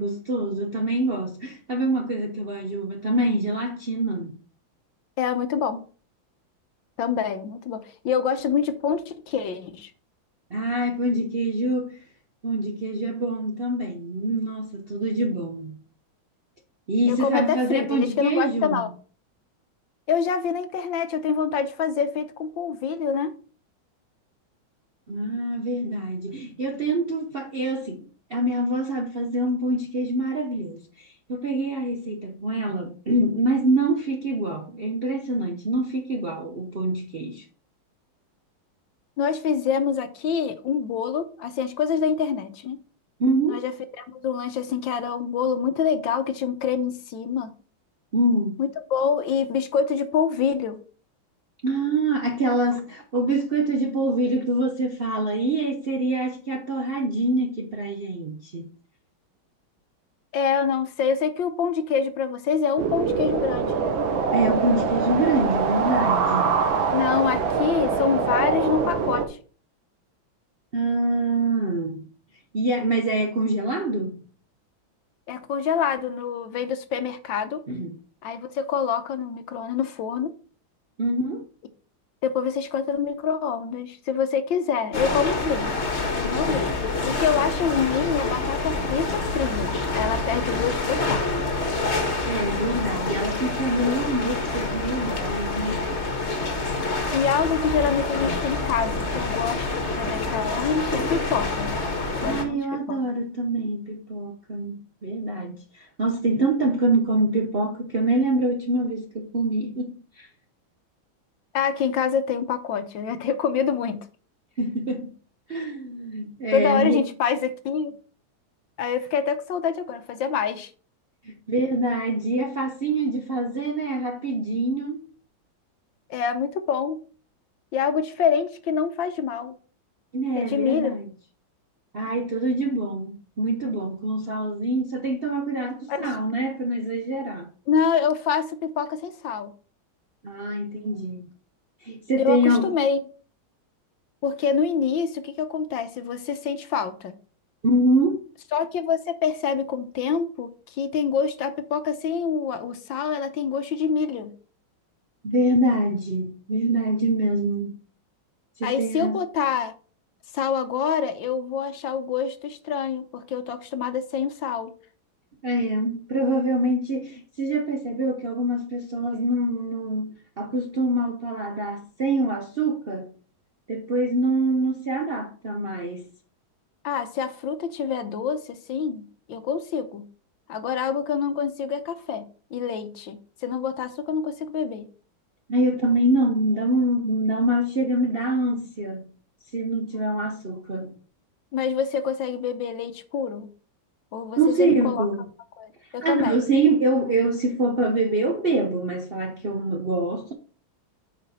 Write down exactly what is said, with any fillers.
Gostoso, eu também gosto. Sabe uma coisa que eu gosto de uva também? Gelatina. É muito bom. Também, muito bom. E eu gosto muito de pão de queijo. Ai, pão de queijo, pão de queijo é bom também. Hum, Nossa, tudo de bom. E Eu você como sabe até fazer frito, pão tem de gente que não gosta queijo? não. Eu já vi na internet, eu tenho vontade de fazer feito com polvilho, né? Ah, verdade. Eu tento, fa- eu assim, a minha avó sabe fazer um pão de queijo maravilhoso. Eu peguei a receita com ela, mas não fica igual. É impressionante, não fica igual o pão de queijo. Nós fizemos aqui um bolo, assim, as coisas da internet, né? Nós Uhum, já fizemos um lanche assim que era um bolo muito legal, que tinha um creme em cima. uhum. Muito bom. E biscoito de polvilho. Ah, aquelas, o biscoito de polvilho que você fala aí seria, acho que a torradinha aqui pra gente. É, eu não sei. Eu sei que o pão de queijo para vocês é um pão de queijo grande, né? É, o pão de queijo grande, é verdade. Não, aqui são vários num pacote. Ah, e é, mas é congelado? É congelado, no, vem do supermercado. Uhum. Aí você coloca no micro-ondas, no forno. Uhum. Depois você esquenta no micro-ondas, se você quiser. Eu como frio. Não ligo. O que eu acho ruim é batata frita fria. Ela perde o gosto total. É verdade, ela fica bem mista, bem igual, né? E algo que geralmente a gente tem em casa, que eu gosto de fazer pra lanche, é pipoca. Gosto Ai, muito de eu pipoca. adoro também pipoca, verdade. Nossa, tem tanto tempo que eu não como pipoca que eu nem lembro a última vez que eu comi. Ah, aqui em casa tem um pacote, eu ia ter comido muito. Toda É, hora a gente faz aqui, aí eu fiquei até com saudade agora, fazer mais. verdade. E é facinho de fazer, né? É rapidinho. É muito bom. E é algo diferente que não faz mal. É É, de milho. verdade. Ai, tudo de bom. Muito bom. Com salzinho. Só tem que tomar cuidado com o Mas- sal, né? Pra não exagerar. Não, eu faço pipoca sem sal. Ah, entendi. Você Eu tem. al- acostumei, porque no início, o que que acontece? Você sente falta. Uhum. Só que você percebe com o tempo que tem gosto, a pipoca sem o, o sal, ela tem gosto de milho. Verdade. Verdade mesmo. Você Aí tem se eu razão. botar sal agora, eu vou achar o gosto estranho, porque eu tô acostumada sem o sal. É, provavelmente, você já percebeu que algumas pessoas não, não acostumam o paladar sem o açúcar? Depois não, não se adapta mais. Ah, se a fruta tiver doce, sim, eu consigo. Agora, algo que eu não consigo é café e leite. Se não botar açúcar, eu não consigo beber. Aí eu também não, me dá, um, me dá uma, chega a me dar ânsia se não tiver um açúcar. Mas você consegue beber leite puro? Ou você sempre coloca Consigo. alguma coisa? Eu Ah, não, eu também. sei, eu, eu se for para beber, eu bebo, mas falar que eu não gosto.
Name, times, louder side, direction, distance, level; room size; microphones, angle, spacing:
voice 1, 0.0-4.3 10.5-12.0 12.4-15.8 16.9-18.8 25.1-37.4 43.2-43.6 48.1-48.6 51.6-58.7 64.3-66.6 70.7-72.0 72.5-74.2 77.7-78.0 81.0-81.4 92.2-95.8 102.2-110.3 114.6-115.1 115.5-117.1 121.2-125.0 130.1-131.0 131.9-137.5 140.2-141.3 141.8-142.7 147.6-148.2 155.2-157.8 158.6-159.2 165.4-173.1 173.7-176.1 185.5-189.1 189.5-190.9 194.4-195.2 196.0-200.3, right 1 dB, 50° right, 0.6 m, -25 dB
voice 2, 5.2-5.8 7.0-9.9 17.1-18.9 20.1-23.4 39.2-42.8 43.5-43.7 44.0-47.5 48.6-50.8 60.3-63.9 66.9-69.4 75.3-77.6 78.2-80.3 82.2-85.7 86.2-86.7 87.1-91.3 97.1-101.8 102.1-103.0 111.5-114.1 116.5-118.0 118.8-120.7 126.1-127.0 127.7-129.5 130.4-131.0 135.9-136.1 137.7-139.5 142.2-143.0 144.2-147.1 148.5-154.3 158.6-159.7 160.3-164.7 176.8-179.0 179.3-180.0 180.5-184.9 191.5-193.5 194.1-195.1 195.6-196.4, left 7 dB, 70° left, 1.5 m, -26 dB
sound 1, 62.8-69.3, right 5 dB, 75° right, 1.8 m, -24 dB
sound 2, 84.9-102.4, left 3 dB, 35° left, 1.5 m, -27 dB
8.5 x 5.1 x 4.1 m
omnidirectional pair, 2.2 m